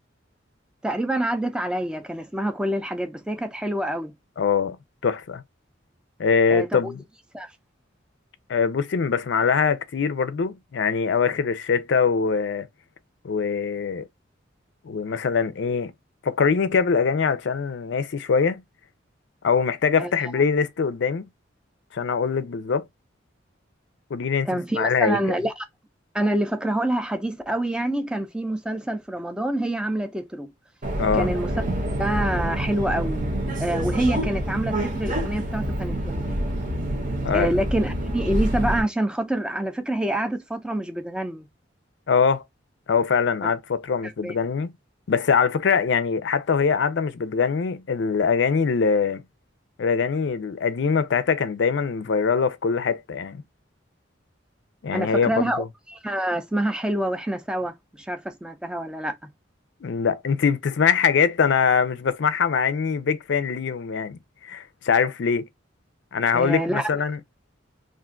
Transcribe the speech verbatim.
تقريبا عدت عليا، كان اسمها كل الحاجات، بس هي كانت حلوة قوي. اه تحفة. آه آه طب طب. وإليسا. آه بصي بسمع لها كتير برضو، يعني أواخر الشتاء و... و... ومثلا ايه، فكريني كده بالأغاني علشان ناسي شوية، أو محتاج أفتح آه البلاي ليست قدامي عشان أقولك بالظبط. قوليلي انت كان في بتسمعي لها ايه مثلا، كده. لا انا اللي فاكراه لها حديث قوي يعني، كان في مسلسل في رمضان هي عاملة تترو. كان اه المسلسل ده حلو قوي. آه وهي كانت عاملة تتر الأغنية بتاعته، كانت جميلة. آه اه لكن أغاني إليسا بقى، عشان خاطر على فكرة هي قعدت فترة مش بتغني. اه هو فعلا قعد فترة مش بتغني. بس على فكرة يعني حتى وهي قاعدة مش بتغني، الأغاني ال- الأغاني القديمة بتاعتها كانت دايما فايرالة في كل حتة يعني. انا يعني هي فاكره لها برضه. اغنيه اسمها حلوه واحنا سوا، مش عارفه سمعتها ولا لا. لا انتي بتسمعي حاجات أنا مش بسمعها، مع إني بيج فان ليهم يعني، مش عارف ليه. أنا هقولك آه لا. مثلا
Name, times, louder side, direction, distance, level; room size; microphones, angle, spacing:
voice 1, 0.8-4.1 6.5-6.9 7.3-7.5 20.0-20.1 24.4-25.6 26.1-30.5 31.1-31.5 32.0-33.3 33.6-36.4 37.3-41.5 44.2-44.3 54.9-59.3 66.3-66.9, right 1 dB, 5° right, 0.4 m, -26 dB
voice 2, 4.4-4.8 5.0-5.4 6.2-7.0 8.5-12.7 13.2-14.1 14.9-15.9 16.2-18.6 19.4-21.3 21.9-22.9 24.1-24.5 24.8-25.2 31.0-31.3 37.2-37.5 42.1-42.4 42.9-44.7 45.1-49.2 49.8-53.4 54.8-55.7 59.8-65.5 66.1-67.2, left 6 dB, 65° left, 0.4 m, -23 dB
Subway metro underground, 30.8-38.8, right 1 dB, 45° right, 0.8 m, -27 dB
2.5 x 2.3 x 3.6 m
head